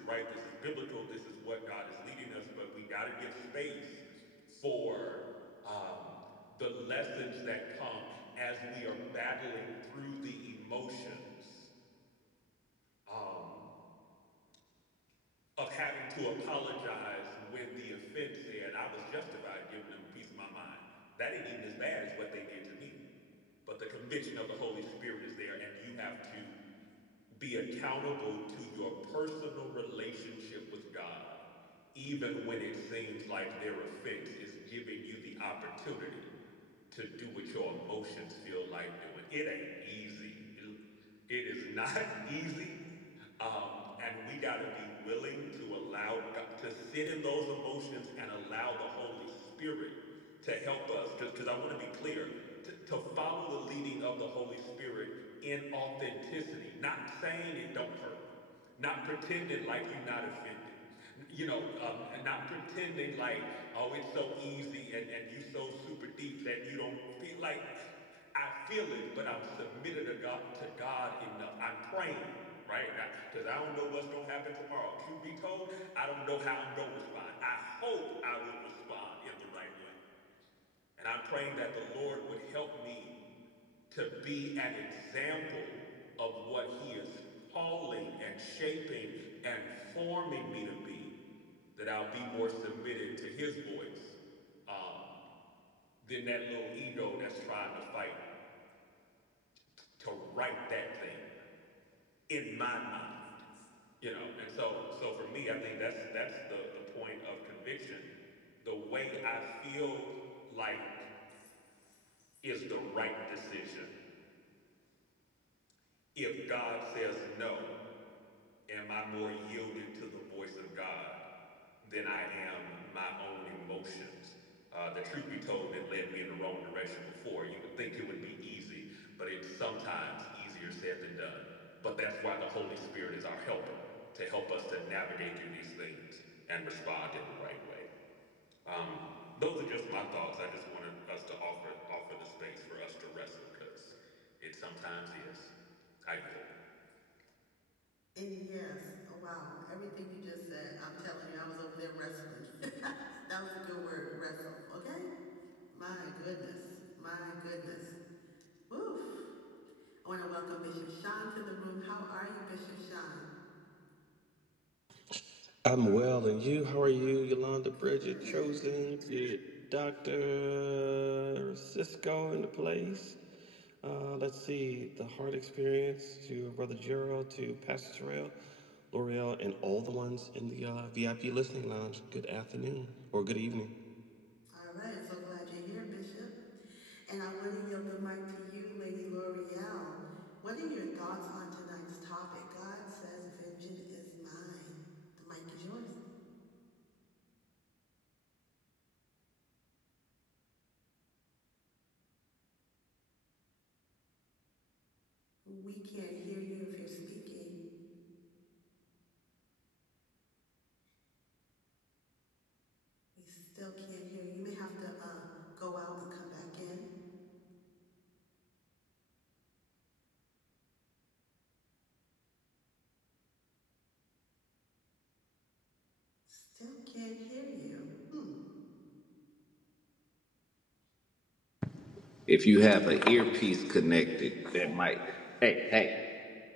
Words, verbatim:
right? This is biblical, this is what God is leading us, but we got to give space for um, the lessons that come as we are battling through the emotions um, of having to apologize when the offense said, I was justified giving them a piece of my mind. That ain't even as bad as what they did to me. But the conviction of the Holy Spirit is there, and you have to be accountable to your personal relationship with God, even when it seems like their offense is giving you the opportunity to do what your emotions feel like doing. It ain't easy. It is not easy. Um, and we got to be willing to allow God to sit in those emotions and allow the Holy Spirit to help us. Because I want to be clear, to, to follow the leading of the Holy Spirit in authenticity, not saying it don't hurt, not pretending like you're not offended. You know, um, and not pretending like, oh, it's so easy and, and you so super deep that you don't feel like, I feel it, but I'm submitted to God, to God enough. I'm praying, right? Because I, I don't know what's going to happen tomorrow. Truth be told, I don't know how I'm going to respond. I hope I will respond in the right way. And I'm praying that the Lord would help me to be an example of what he is calling and shaping and forming me to be, that I'll be more submitted to his voice um, than that little ego that's trying to fight to right that thing in my mind. You know, and so so for me, I think that's that's the, the point of conviction. The way I feel like is the right decision. If God says no, am I more yielded to the voice of God than I am my own emotions? Uh, the truth be told, it led me in the wrong direction before. You would think it would be easy, but it's sometimes easier said than done. But that's why the Holy Spirit is our helper, to help us to navigate through these things and respond in the right way. Um, those are just my thoughts. I just wanted us to offer, offer the space for us to wrestle, because it sometimes is. I do. And yes, oh wow, everything you just said, I'm telling you, I was over there wrestling. That was a good word, wrestle, okay? My goodness, my goodness. Woo. I want to welcome Bishop Sean to the room. How are you, Bishop Sean? I'm well, and you? How are you, Yolanda, Bridget, Chosen, Doctor Cisco in the place? Uh, let's see, the Heart Experience, to Brother Gerald, to Pastor Terrell, L'Oreal, and all the ones in the uh, V I P listening lounge. Good afternoon, or good evening. All right, so glad you're here, Bishop. And I want to yield the mic to you, Lady L'Oreal. What are your thoughts on tonight's topic? God says, vengeance is mine. The mic is yours. We can't hear you if you're speaking. We still can't hear you. You may have to uh, go out and come back in. Still can't hear you. Hmm. If you have an earpiece connected, that might. Hey, hey.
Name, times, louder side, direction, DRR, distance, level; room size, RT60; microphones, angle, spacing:
voice 1, 0.0-4.2 4.5-5.2 5.6-6.2 6.5-11.7 13.1-13.7 15.6-20.8 21.1-23.0 23.7-26.6 27.3-31.4 31.9-36.3 36.9-40.8 41.3-42.8 43.2-50.0 50.4-52.3 52.6-55.1 55.4-58.2 58.8-67.9 68.3-72.4 72.7-80.0 81.0-83.1 83.9-85.8 86.2-87.2 87.5-91.1 91.8-94.1 94.7-95.2 96.0-98.2 99.8-101.2 102.3-103.2 104.0-108.1 108.6-110.1 110.5-111.1 112.4-114.0 116.2-117.8 118.7-121.2 121.8-124.3 124.7-131.4 131.8-133.8 134.1-136.2 136.5-137.9 138.6-139.1 139.4-144.1 144.4-145.5 146.0-146.4, left 1 dB, 65° left, 3 dB, 4.1 m, -41 dB
voice 2, 148.1-155.1 155.7-157.9 158.7-159.3 159.8-163.3 167.8-168.6 184.5-186.3 186.5-194.8 195.2-195.9 205.4-207.6 213.2-215.2 215.6-216.8 226.3-228.4, left 1 dB, 85° left, 0 dB, 6.7 m, -45 dB
voice 3, 164.9-169.4 169.7-173.1 173.4-183.7, right 1 dB, 30° right, 10 dB, 0.6 m, -36 dB
voice 4, 232.3-235.2 235.4-235.9, equal, 5° left, 5 dB, 0.8 m, -27 dB
27.5 x 24.5 x 6.6 m, 2.4 s
head